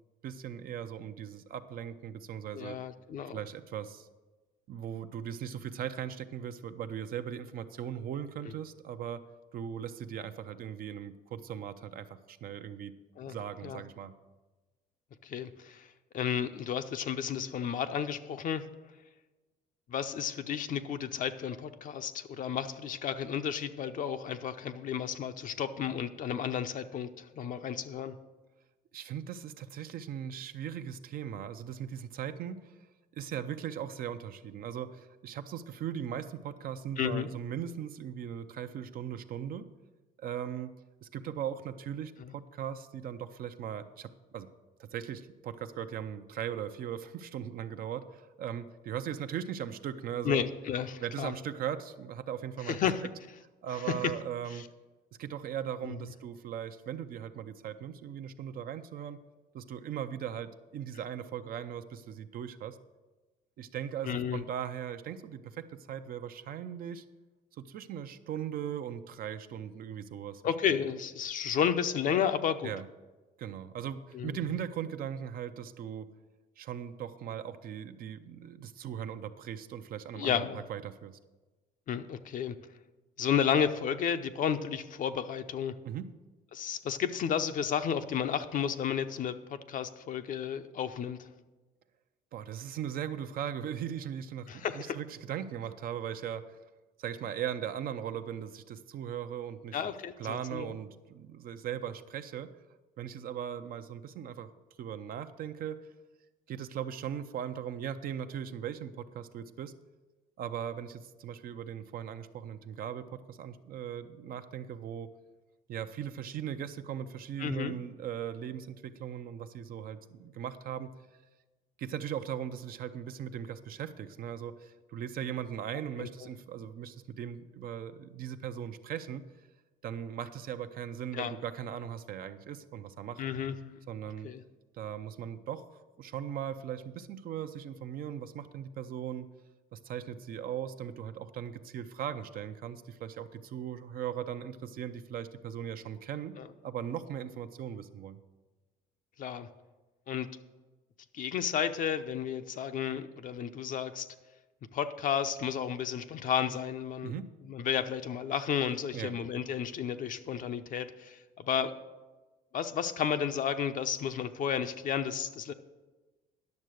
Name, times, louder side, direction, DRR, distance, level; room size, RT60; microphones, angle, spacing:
voice 1, 0.2-2.8 3.3-4.1 4.7-9.2 9.5-12.9 13.3-14.1 28.9-32.7 33.1-39.7 40.2-44.5 44.8-50.4 51.0-52.8 53.6-54.7 55.2-59.2 59.5-62.8 63.6-67.0 67.6-70.4 72.6-72.8 73.4-76.1 76.6-81.2 85.8-86.1 92.3-96.6 97.0-99.8 100.2-102.5 103.0-104.5 104.8-105.8 106.5-109.7 110.4-115.1 115.7-120.9 121.8-129.2 129.8-133.2 133.9-134.3 134.8-139.3 139.7-146.4 146.6-148.2 157.0-157.3 158.9-159.2, right 9 dB, 60° right, 9 dB, 0.7 m, -39 dB
voice 2, 2.5-3.4 13.2-13.4 13.6-13.8 15.2-15.9 16.1-18.6 19.9-28.1 37.0-37.3 50.2-51.3 52.6-53.0 53.9-54.1 54.5-54.6 55.8-55.9 64.1-64.4 70.4-72.7 74.1-74.4 80.1-80.7 81.9-82.5 83.2-85.7 86.5-91.3 94.5-95.0 99.7-100.7 117.4-117.7 126.0-126.1 131.1-131.3 133.2-133.8 134.2-134.4 146.4-146.5 149.2-149.5 150.1-150.3 151.1-154.1 154.7-157.2 157.5-161.7 162.5-165.5, left 8 dB, 50° left, 9 dB, 0.7 m, -32 dB
10.5 x 6.6 x 6.4 m, 1.2 s
cardioid pair, 110°, 17 cm